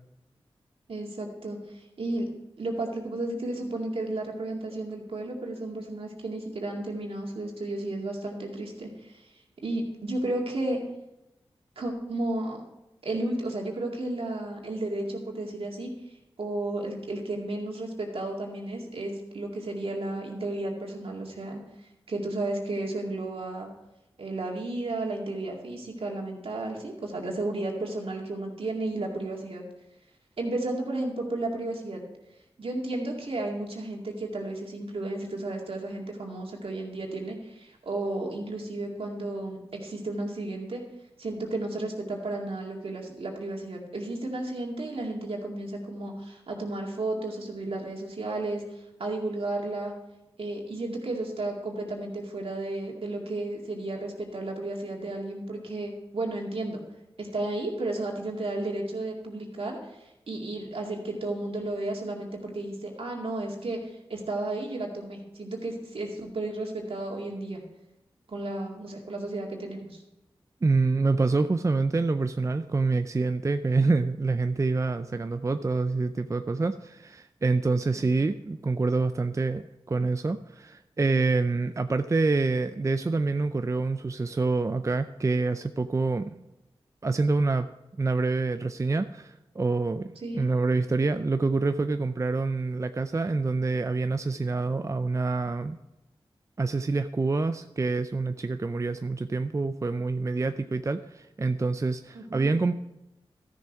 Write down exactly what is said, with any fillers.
Exacto. Y lo pas- lo que pasa es que se supone que es la representación del pueblo, pero son personas que ni siquiera han terminado sus estudios y es bastante triste. Y yo creo que como el último, o sea, yo creo que la, el derecho, por decir así, o el, el que menos respetado también es, es lo que sería la integridad personal, o sea, que tú sabes que eso engloba eh, la vida, la integridad física, la mental, sí, o sea, la seguridad personal que uno tiene y la privacidad. Empezando, por ejemplo, por la privacidad. Yo entiendo que hay mucha gente que tal vez es influencer, tú sabes, toda esa gente famosa que hoy en día tiene, o inclusive cuando existe un accidente, siento que no se respeta para nada lo que es la, la privacidad. Existe un accidente y la gente ya comienza como a tomar fotos, a subir las redes sociales, a divulgarla, eh, y siento que eso está completamente fuera de, de lo que sería respetar la privacidad de alguien, porque, bueno, entiendo, está ahí, pero eso a ti no te da el derecho de publicar y, y hacer que todo el mundo lo vea solamente porque dice, ah, no, es que estaba ahí y yo la tomé. Siento que es es súper irrespetado hoy en día con la, no sé, con la sociedad que tenemos. Mm, Me pasó justamente en lo personal con mi accidente, que la gente iba sacando fotos y ese tipo de cosas. Entonces sí, concuerdo bastante con eso. Em, aparte de eso, también ocurrió un suceso acá que hace poco, haciendo una, una breve reseña o una Sí, breve historia, lo que ocurrió fue que compraron la casa en donde habían asesinado a una a Cecilia Cubas, que es una chica que murió hace mucho tiempo, fue muy mediático y tal. Entonces, habían, ok. com-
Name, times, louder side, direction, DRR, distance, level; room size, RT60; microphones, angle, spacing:
voice 1, 0.9-2.3 2.6-9.3 9.6-10.8 11.8-12.6 13.0-15.9 16.4-21.6 22.1-23.7 24.2-29.6 30.4-32.0 32.6-40.8 41.2-48.6 49.0-49.9 50.4-56.8 57.2-67.6 68.3-70.0 78.0-78.1 90.2-90.4 102.1-102.5, right 2 dB, 70° right, 0 dB, 2.2 m, -33 dB
voice 2, 70.6-86.4 87.0-87.7 88.0-95.8 96.6-102.7, right 3 dB, 30° right, 10 dB, 0.4 m, -26 dB
13.0 x 7.0 x 4.6 m, 0.92 s
cardioid pair, 40°, 10 cm